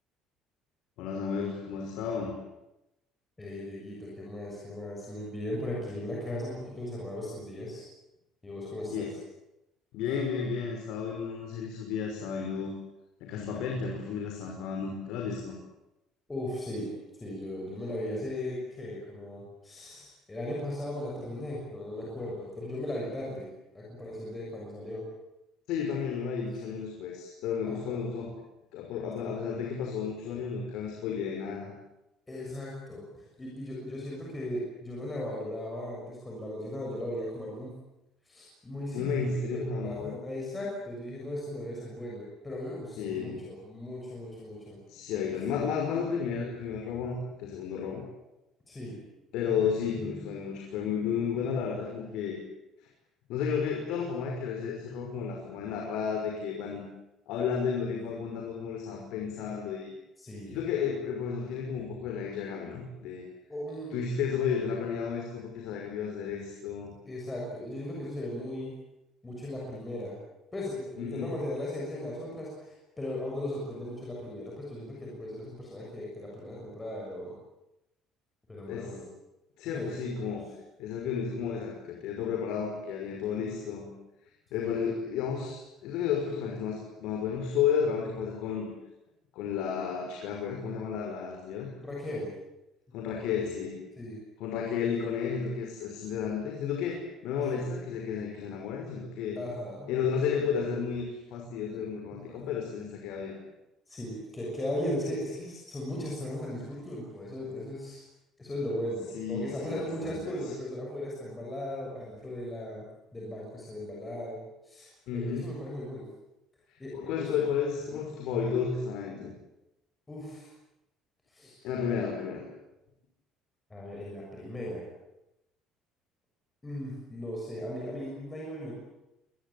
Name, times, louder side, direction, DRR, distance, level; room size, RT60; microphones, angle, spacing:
voice 1, 1.0-2.3 8.9-9.1 9.9-12.7 13.2-15.5 25.7-28.3 28.7-31.7 38.9-40.3 43.0-43.4 44.9-48.0 49.3-52.4 53.3-56.8 57.3-59.9 60.5-63.2 63.9-66.9 71.0-71.3 78.7-78.9 79.6-80.5 80.8-83.9 84.5-88.7 89.3-91.7 92.9-93.8 94.4-97.0 97.2-99.4 99.9-103.4 109.1-110.4 115.1-115.5 116.9-119.3 121.6-122.4, left 6 dB, 70° left, 1 dB, 5.7 m, -32 dB
voice 2, 3.4-7.8 8.4-9.1 16.3-23.5 23.7-25.0 27.7-28.0 29.2-29.3 32.3-37.7 38.3-44.8 48.7-49.0 60.2-60.6 63.5-63.9 67.1-68.7 69.2-70.2 70.5-77.3 78.5-79.0 79.7-79.9 84.5-84.8 91.8-92.3 94.0-94.2 97.5-97.7 99.4-99.9 101.7-101.8 102.1-102.5 103.9-108.0 108.4-112.8 113.1-114.4 114.6-116.0 116.8-117.3 120.1-120.5 121.3-121.6 123.7-124.9 126.6-128.7, left 1 dB, 10° left, -4 dB, 7.0 m, -37 dB
26.0 x 21.5 x 8.7 m, 0.92 s
cardioid pair, 165°, 0 cm